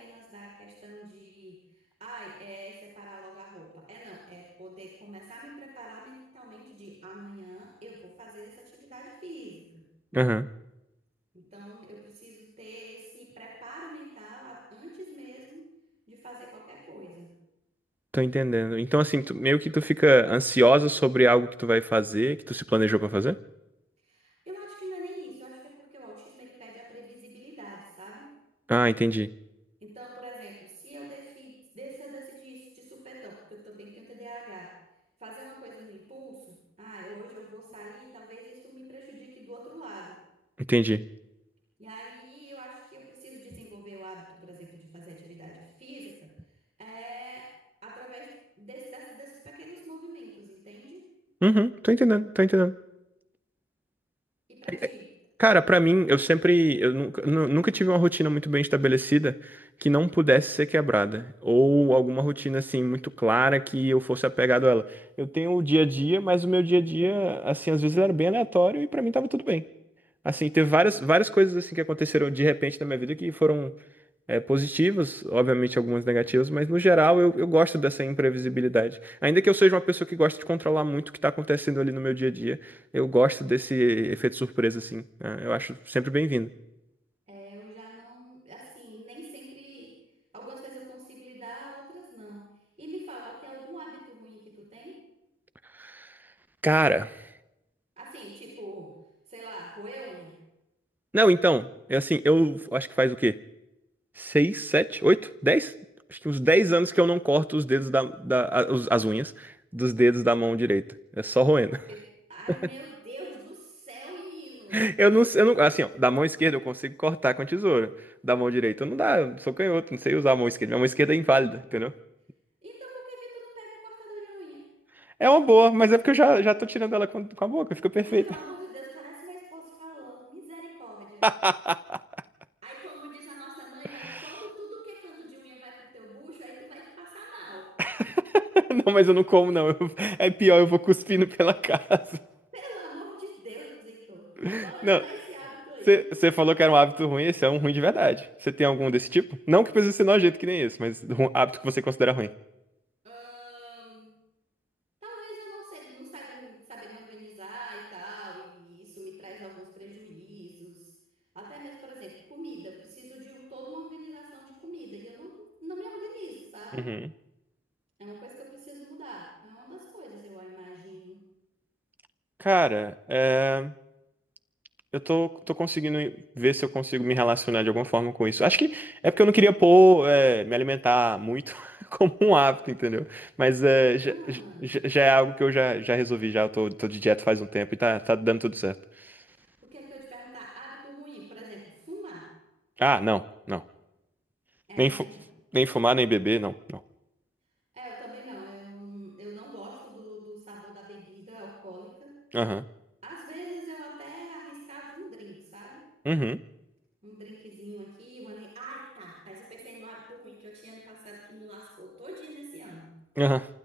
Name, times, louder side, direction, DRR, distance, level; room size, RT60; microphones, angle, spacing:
voice 1, 0.0-9.9 11.3-15.7 16.1-17.3 24.0-28.3 29.8-34.7 35.2-40.2 41.8-46.3 46.8-47.5 47.8-51.1 54.5-55.1 87.3-90.0 90.3-95.0 98.0-98.9 99.3-100.4 106.5-106.7 111.7-112.0 112.3-114.9 122.6-124.6 128.0-131.2 132.6-137.7 142.5-146.0 153.0-154.1 155.0-160.9 161.3-166.9 168.0-171.2 184.0-184.8 189.2-192.3 194.7-195.3 197.7-202.2 203.0-205.9 207.0-212.9, right 1 dB, 35° right, -2 dB, 5.5 m, -44 dB
voice 2, 10.1-10.5 18.1-23.4 28.7-29.3 40.7-41.0 51.4-52.7 54.7-54.8 55.4-59.3 59.8-64.8 65.2-69.6 70.2-73.7 74.3-86.5 95.8-95.9 96.6-97.1 101.1-103.3 104.2-105.7 106.1-110.8 111.2-111.7 114.7-117.9 118.2-121.9 125.2-128.2 131.2-132.0 137.8-142.0 144.4-145.0 145.9-152.3 166.8-167.0 172.4-173.7 174.9-184.4 184.7-188.7 192.8-193.2 193.5-193.6 194.8-195.0 195.5-196.5 202.3-202.6 206.1-206.4 213.2-213.5, right 1 dB, 10° right, 15 dB, 0.7 m, -23 dB
28.5 x 25.0 x 3.9 m, 0.90 s
head